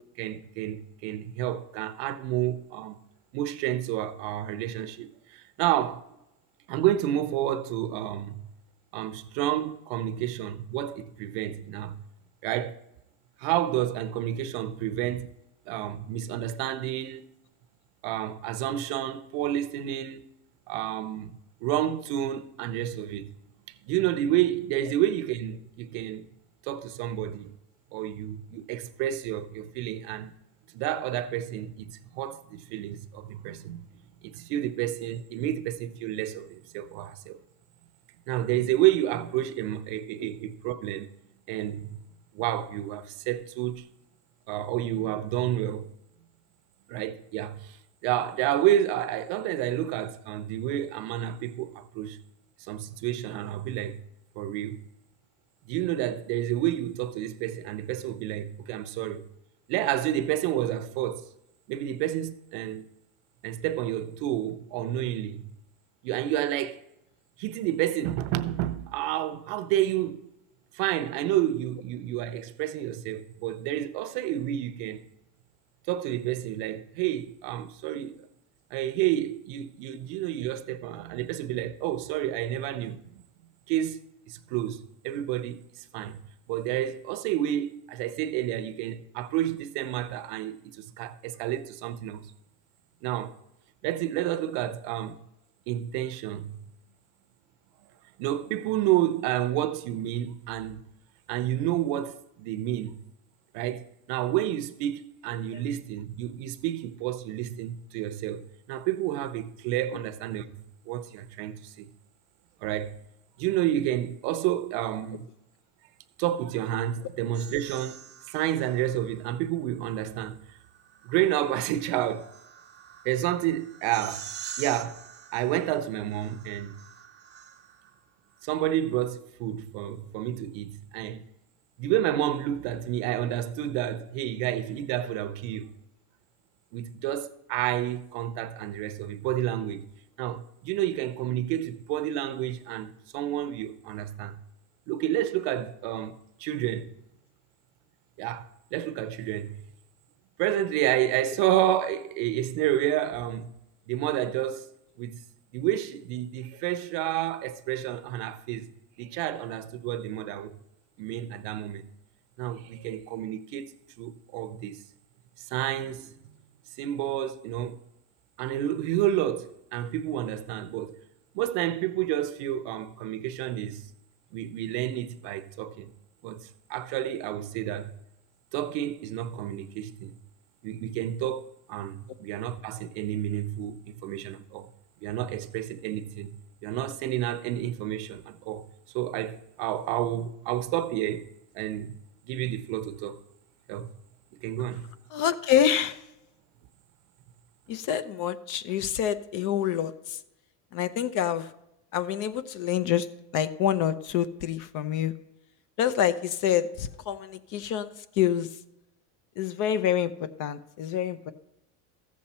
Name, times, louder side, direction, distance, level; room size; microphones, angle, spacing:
voice 1, 0.2-3.0 3.3-6.0 6.7-8.4 8.9-12.0 12.4-12.8 13.4-15.3 15.7-17.3 18.0-20.3 20.7-21.3 21.6-23.3 23.8-26.2 26.6-27.5 27.9-30.3 30.7-33.8 34.2-37.4 38.3-41.1 41.5-42.0 42.3-43.9 44.5-45.9 46.9-47.8 48.0-52.2 52.7-54.0 54.4-54.8 55.7-59.3 59.7-61.3 61.7-62.8 63.4-65.4 66.0-66.8 67.4-70.3 70.7-75.0 75.9-78.3 78.7-83.2 83.7-84.0 84.3-86.2 86.5-92.3 93.0-93.3 93.8-95.2 95.7-96.6 98.2-100.8 101.3-103.0 103.5-111.9 112.6-113.0 113.4-115.3 116.2-118.0 118.3-120.6 121.0-122.3 123.0-124.3 124.6-125.0 125.3-126.8 128.4-131.3 131.8-135.7 136.7-139.8 140.2-144.4 144.9-146.9 148.2-149.6 150.4-153.5 153.9-154.7 155.0-155.2 155.5-158.7 159.0-160.6 161.0-161.9 162.4-164.8 165.4-166.1 166.8-167.8 168.4-171.0 171.3-173.9 174.3-175.9 176.2-177.9 178.5-180.1 180.6-184.7 185.0-188.7 188.9-191.3 191.5-191.9 192.3-193.2 193.7-193.9 194.4-194.9, right 12 dB, 55° right, 0.8 m, -30 dB
sound 1, 117.3-119.3 120.8-127.9, right 9 dB, 25° right, 0.8 m, -45 dB
voice 2, 195.1-196.0 197.7-200.2 200.7-201.5 201.9-203.1 203.3-205.1 205.8-208.6 209.4-211.3, left 9 dB, 40° left, 0.6 m, -27 dB
14.0 x 7.3 x 4.3 m
supercardioid pair, 125°, 47 cm